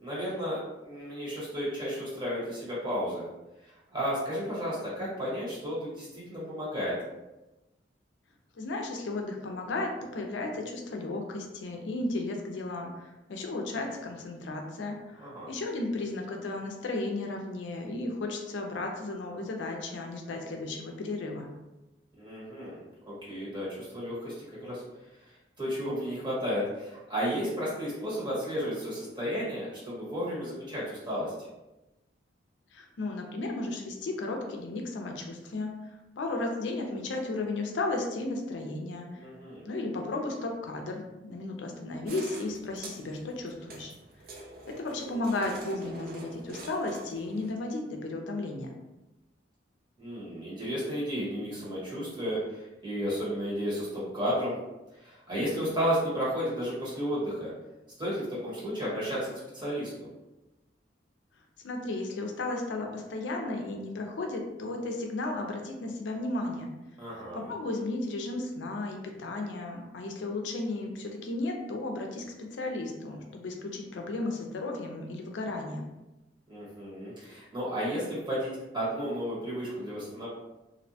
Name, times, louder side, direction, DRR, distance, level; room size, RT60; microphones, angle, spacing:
voice 1, 0.0-3.2 3.9-6.9 15.2-15.5 22.2-24.3 24.6-24.8 25.6-31.3 39.1-39.7 50.0-54.5 55.0-57.5 58.0-59.9 67.0-67.5 76.5-80.3, equal, 25° right, -8 dB, 1.1 m, -33 dB
voice 2, 8.6-21.5 32.7-35.7 36.2-39.2 39.7-43.9 44.7-48.7 61.6-66.7 67.1-75.8, left 2 dB, 80° left, 2 dB, 0.4 m, -34 dB
sound 1, 42.1-47.5, right 2 dB, 55° right, 0.4 m, -45 dB
2.6 x 2.1 x 2.7 m, 0.99 s
head